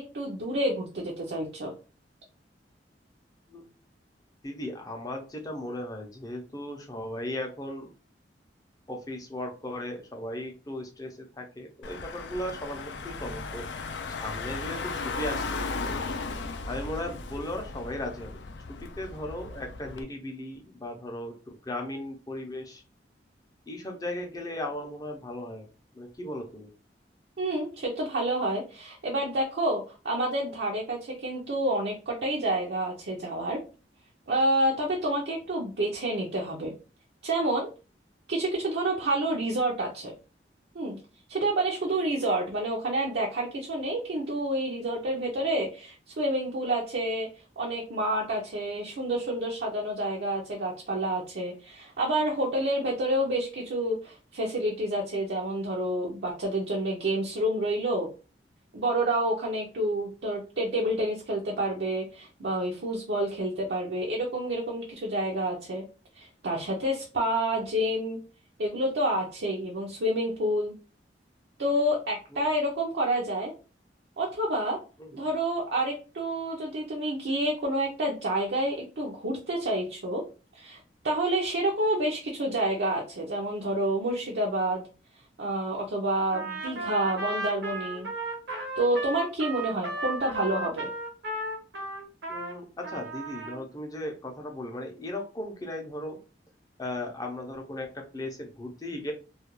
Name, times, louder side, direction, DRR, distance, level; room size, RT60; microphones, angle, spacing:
voice 1, 0.0-1.7 27.4-33.6 34.3-36.7 37.2-37.7 38.3-40.1 40.7-41.0 41.3-47.3 47.6-58.1 58.7-65.8 66.2-68.2 68.6-70.7 71.6-73.5 74.2-74.8 75.1-80.2 80.6-80.8 81.0-84.8 85.4-88.1 88.8-90.9, right 1 dB, 65° right, -2 dB, 0.5 m, -28 dB
voice 2, 4.4-7.9 8.9-13.6 14.1-15.9 16.7-18.4 18.8-22.8 23.7-25.7 25.9-26.7 72.3-72.5 75.0-75.3 92.3-96.2 96.8-99.1, left 1 dB, 20° left, 2 dB, 0.5 m, -37 dB
Car / Engine, 11.8-20.0, left 4 dB, 75° left, 0.4 m, -36 dB
Trumpet, 86.3-92.5 92.8-93.6, right 2 dB, 80° right, 0.9 m, -35 dB
2.3 x 2.2 x 3.0 m, 0.34 s
head